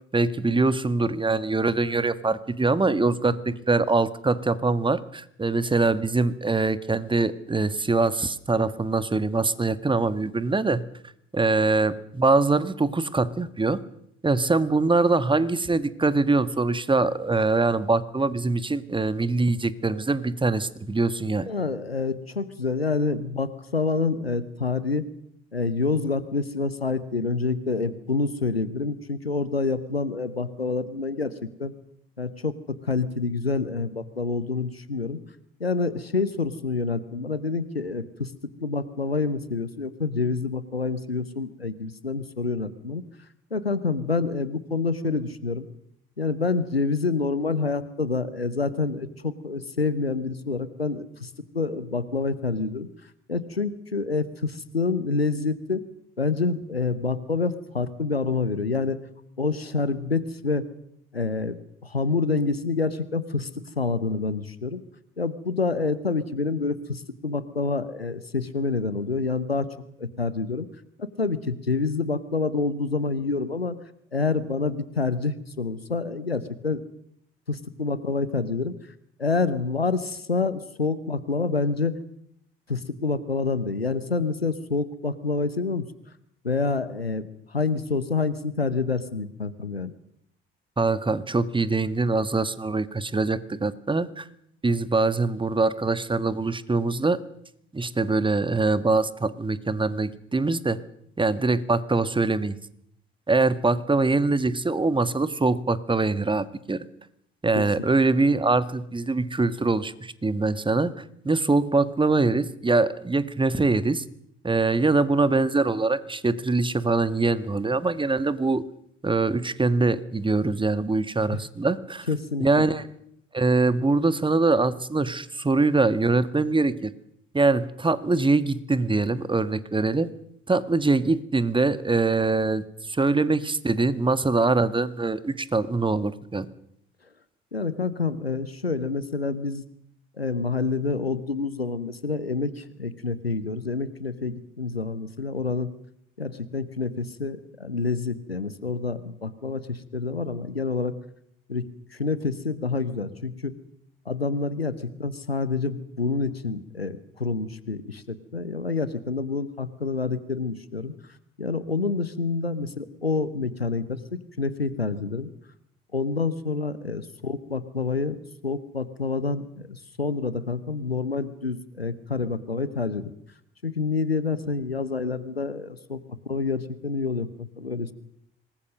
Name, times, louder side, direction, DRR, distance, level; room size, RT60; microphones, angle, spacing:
voice 1, 0.1-10.8 11.3-13.8 14.2-21.5 90.8-94.3 94.6-97.2 97.7-100.8 101.2-102.6 103.3-106.8 107.4-114.0 114.4-118.6 119.0-122.1 122.4-122.8 123.3-126.9 127.3-130.1 130.5-136.5, right 3 dB, 15° right, 14 dB, 1.7 m, -23 dB
voice 2, 21.4-25.1 25.5-31.7 32.2-35.2 35.6-38.3 38.6-43.0 43.5-45.7 46.2-52.9 53.3-55.8 56.2-59.0 59.4-60.7 61.1-61.6 61.8-64.8 65.2-69.7 70.0-70.7 71.0-73.8 74.1-76.8 77.5-78.7 79.2-82.0 82.7-85.9 86.4-89.9 107.5-107.6 121.3-121.4 122.1-122.6 137.5-139.6 140.2-145.7 146.2-151.0 151.5-153.5 154.1-160.9 161.4-165.3 165.9-168.2 168.4-173.1 173.6-177.9, left 4 dB, 90° left, 16 dB, 0.9 m, -27 dB
26.5 x 20.5 x 6.5 m, 0.72 s
figure-of-eight pair, 50°, 29 cm